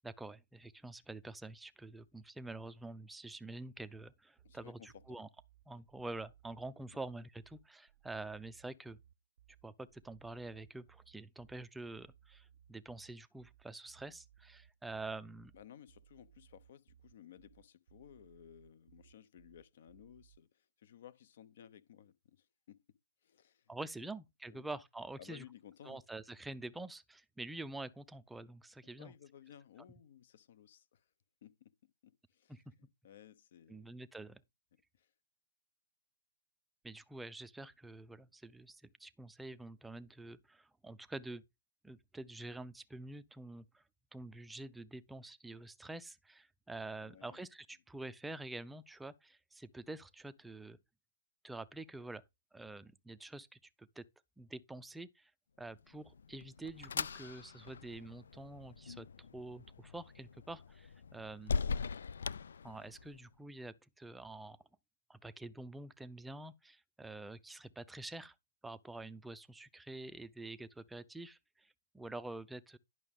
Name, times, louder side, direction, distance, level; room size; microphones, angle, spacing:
voice 1, 0.0-5.3 5.7-9.0 9.6-15.5 23.7-25.4 25.8-29.1 32.5-32.6 33.7-34.4 36.8-41.4 41.8-43.8 44.1-50.8 51.4-52.2 52.5-54.0 54.4-55.3 55.6-61.6 62.6-64.6 65.1-68.3 68.6-72.8, right 2 dB, 5° right, 0.5 m, -47 dB
voice 2, 4.4-5.2 15.5-24.1 24.5-24.6 25.2-26.0 29.0-31.1 31.4-32.6 33.0-34.0 34.9-35.1 47.0-47.4, left 10 dB, 55° left, 0.8 m, -58 dB
sound 1, 4.4-20.4, right 9 dB, 55° right, 0.5 m, -65 dB
sound 2, 55.9-63.2, left 5 dB, 70° left, 0.4 m, -41 dB
11.0 x 6.0 x 3.7 m
hypercardioid pair, 140°, 0 cm